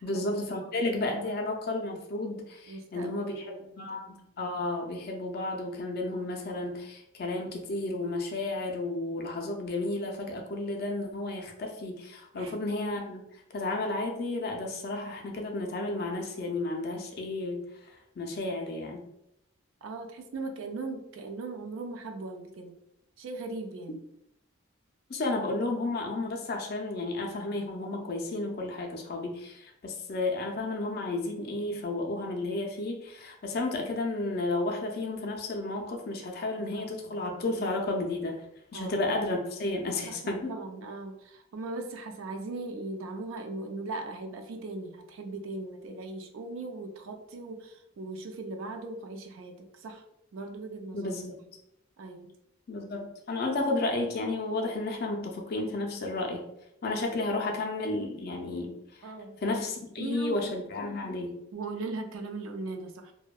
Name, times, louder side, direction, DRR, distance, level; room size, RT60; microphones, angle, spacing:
voice 1, 0.0-3.5 3.8-13.2 13.5-17.6 17.9-19.0 25.1-38.4 38.7-40.6 50.9-51.5 52.7-56.5 56.8-59.1 59.4-61.4, left 2 dB, 50° left, 2 dB, 0.4 m, -32 dB
voice 2, 2.7-4.0 12.3-12.5 19.8-22.8 23.2-24.0 36.6-37.3 37.7-37.8 38.7-39.0 40.0-50.0 50.3-51.1 52.0-52.3 59.0-59.4 60.0-60.5 61.5-63.1, right 3 dB, 70° right, 5 dB, 0.3 m, -39 dB
2.6 x 2.1 x 2.2 m, 0.81 s
head